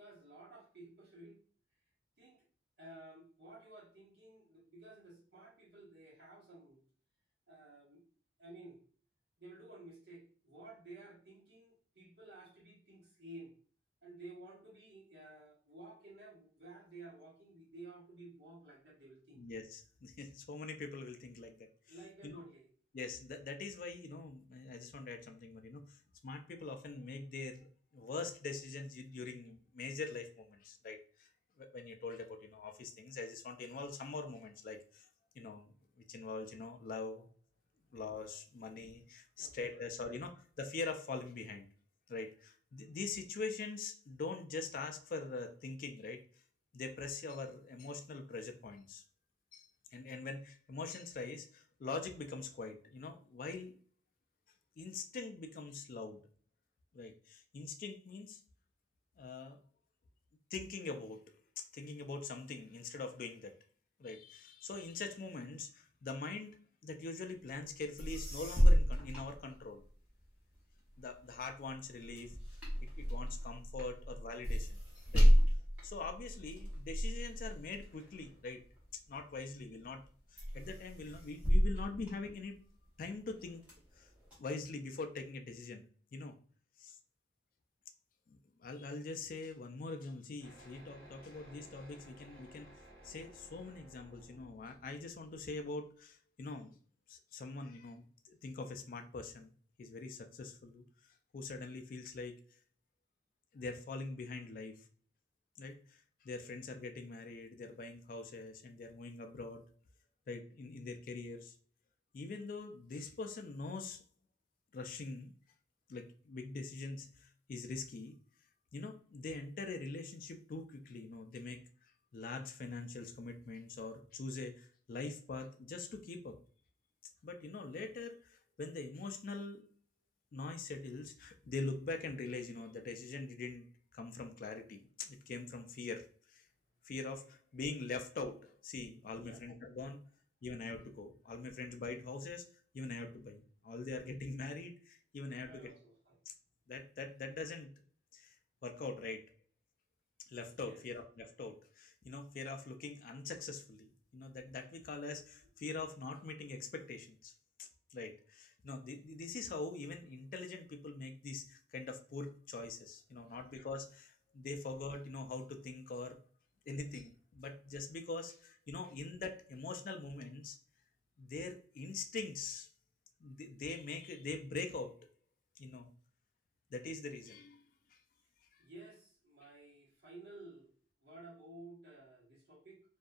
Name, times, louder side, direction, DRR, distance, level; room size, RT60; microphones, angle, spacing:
voice 1, 0.0-1.4 2.2-2.4 2.8-6.8 7.5-8.0 8.4-8.8 9.4-13.5 14.0-19.4 21.9-22.7 39.4-39.8 94.0-94.2 139.2-139.4 145.4-146.2 150.5-150.8 163.3-163.4 178.6-182.8, right 2 dB, 75° right, -5 dB, 1.2 m, -54 dB
voice 2, 19.3-21.7 22.2-22.4 22.9-26.0 26.2-27.7 27.9-31.3 31.6-35.0 35.4-35.7 36.1-37.3 37.9-41.7 42.1-46.2 46.7-49.0 49.5-53.8 54.8-56.2 56.9-58.4 59.2-59.6 60.5-61.2 61.6-63.6 64.0-66.6 66.8-69.8 71.0-72.3 73.0-75.3 75.8-78.6 79.1-80.0 80.5-82.6 83.0-83.6 84.0-84.1 84.4-85.8 86.1-86.3 86.8-87.0 88.3-92.7 93.0-96.7 97.1-99.5 99.8-100.8 101.3-102.4 103.5-104.8 105.6-105.8 106.2-109.6 110.3-111.5 112.1-114.0 114.7-115.3 115.9-118.2 118.7-121.6 122.1-126.4 127.2-129.7 130.3-136.1 136.3-136.4 136.8-140.0 140.4-142.4 142.7-145.7 146.3-146.4 146.7-147.7 148.1-148.3 148.6-149.3 150.3-157.3 157.6-166.2 166.7-170.6 171.2-172.7 173.2-174.9 175.6-175.9 176.7-177.6 177.9-178.0, left 3 dB, 50° left, 5 dB, 0.3 m, -44 dB
sound 1, 67.7-67.8 68.0-70.1 70.5-79.2 79.7-80.1 80.4-82.9 83.3-84.3, equal, 10° right, 0.8 m, -31 dB
sound 2, 90.4-95.8, right 1 dB, 55° right, 1.1 m, -58 dB
2.6 x 2.3 x 2.3 m, 0.42 s
head